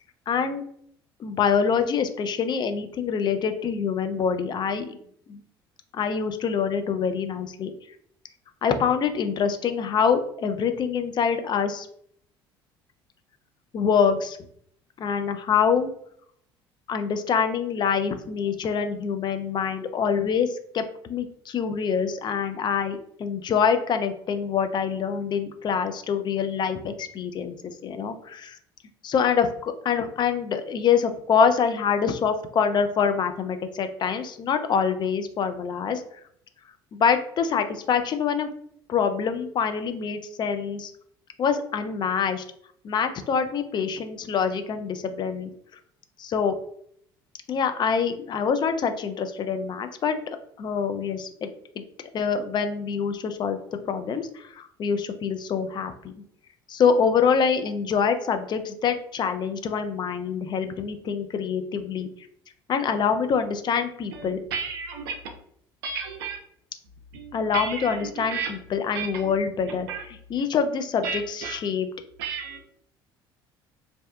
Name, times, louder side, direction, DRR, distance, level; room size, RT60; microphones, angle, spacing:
voice 1, 0.3-0.6 1.2-4.9 5.3-5.4 5.9-7.7 8.6-11.9 13.7-14.4 15.0-15.9 16.9-28.6 29.0-36.0 36.9-38.5 38.9-40.9 41.4-42.4 42.8-45.5 46.2-46.5 47.5-50.2 50.6-51.5 51.8-51.9 52.1-53.6 53.8-56.2 56.7-62.1 62.7-64.4 67.3-71.9, left 6 dB, 35° left, 8 dB, 0.4 m, -25 dB
sound 1, 64.1-65.3 65.8-66.4 67.0-68.5 68.9-69.3 69.7-70.1 71.0-71.6 72.2-72.6, right 5 dB, 75° right, 0.4 m, -32 dB
2.6 x 2.1 x 2.2 m, 0.66 s
hypercardioid pair, 60°, 12 cm